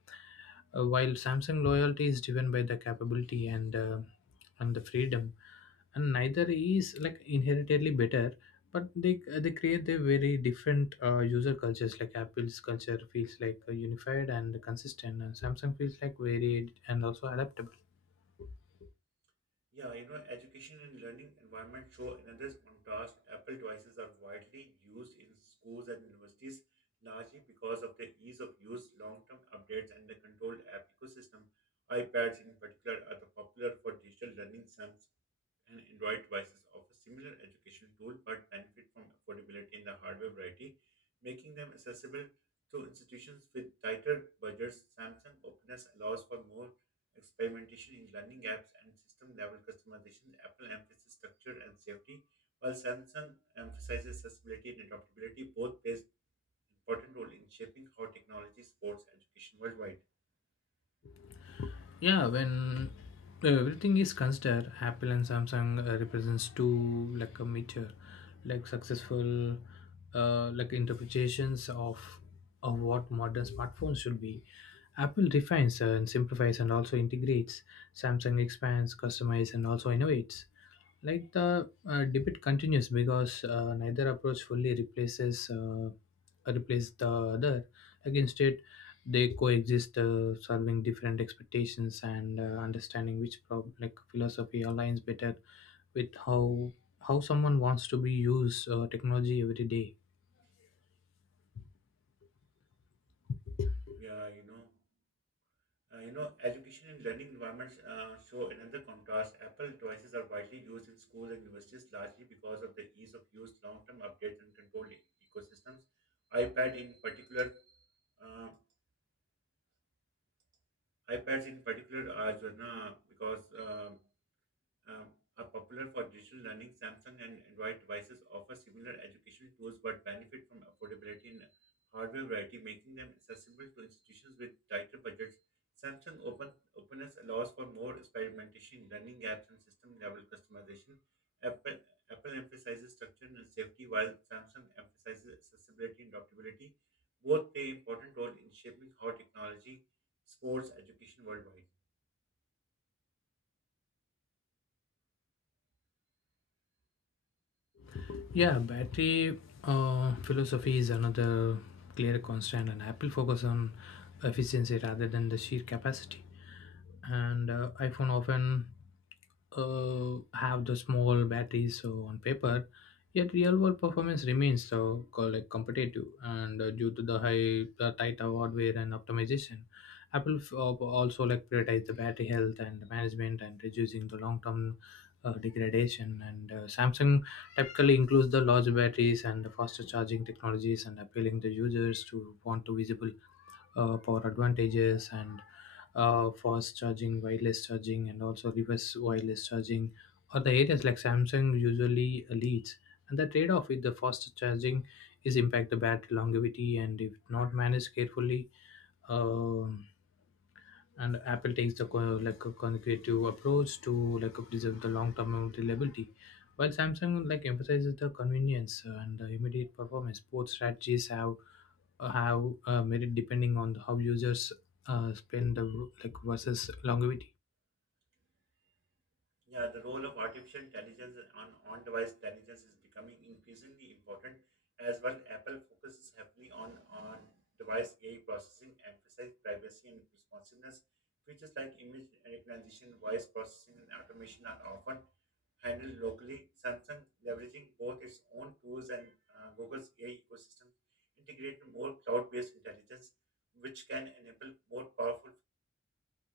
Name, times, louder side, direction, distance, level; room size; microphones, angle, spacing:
voice 1, 0.1-4.1 4.6-5.7 5.9-8.4 8.7-17.7 18.4-18.5 61.1-69.9 70.1-72.2 72.6-80.4 81.0-85.9 86.5-96.7 97.0-99.9 103.6-104.0 157.8-168.7 169.5-193.1 193.5-202.8 203.1-209.9 210.7-221.4 222.0-224.5 224.9-227.3, left 6 dB, 80° left, 0.4 m, -32 dB
voice 2, 19.7-25.4 25.6-26.6 27.0-31.4 31.9-34.9 35.7-38.7 39.0-40.7 41.2-42.3 42.7-46.7 47.4-48.9 49.2-49.6 49.9-50.8 51.4-52.2 52.6-56.0 56.9-59.0 59.4-60.0 104.0-104.7 105.9-115.0 115.3-115.8 116.3-117.8 118.2-118.6 121.1-124.0 124.9-135.3 135.8-140.2 140.5-141.0 141.4-141.8 142.1-142.9 143.2-145.4 145.7-146.7 147.2-149.8 150.4-151.6 229.5-234.4 234.8-237.3 237.6-240.0 240.3-240.8 241.3-245.0 245.6-250.7 251.3-253.0 253.6-255.4, right 2 dB, 55° right, 0.7 m, -42 dB
2.7 x 2.5 x 2.4 m
head